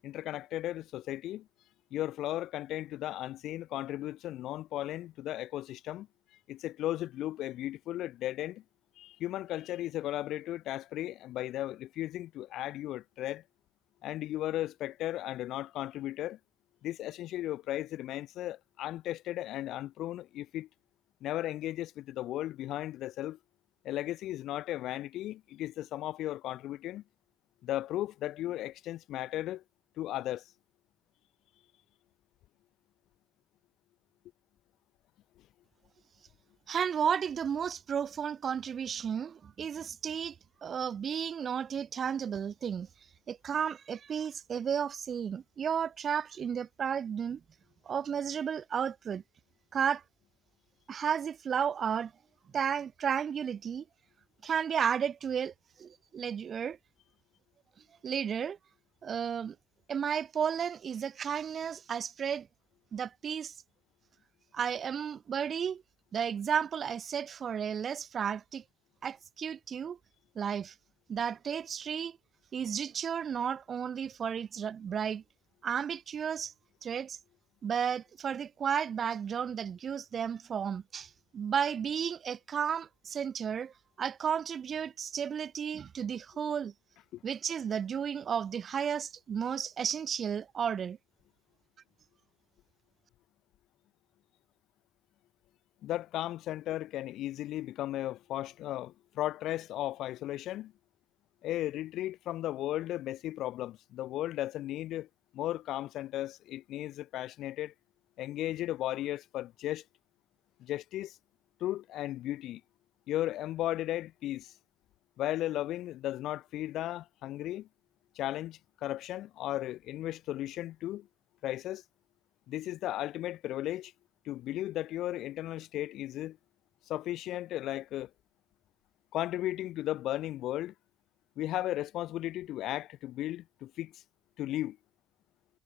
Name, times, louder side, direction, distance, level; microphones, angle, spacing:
voice 1, 0.0-1.5 1.9-6.1 6.5-8.6 9.0-13.4 14.0-16.4 16.8-20.7 21.2-23.4 23.8-27.0 27.6-29.6 30.0-30.4 87.1-87.2 95.8-100.7 101.4-105.1 105.3-107.7 108.2-109.8 110.6-111.2 111.6-112.6 113.1-114.5 115.2-117.7 118.1-121.1 121.4-121.8 122.5-123.9 124.2-126.4 126.9-128.1 129.1-130.7 131.4-134.0 134.4-134.8, left 14 dB, 75° left, 2.7 m, -35 dB
voice 2, 36.7-40.4 40.6-42.9 43.3-47.4 47.8-49.2 49.7-50.0 50.9-52.1 52.5-53.8 54.4-55.5 55.8-56.8 58.0-58.6 59.0-59.6 59.9-62.5 62.9-63.5 64.5-65.8 66.1-68.6 69.0-70.0 70.3-70.7 71.1-72.2 72.5-75.2 75.6-76.5 76.8-77.2 77.6-83.7 84.0-86.7 87.2-91.0, right 7 dB, 45° right, 1.0 m, -33 dB
cardioid pair, 115°, 0 cm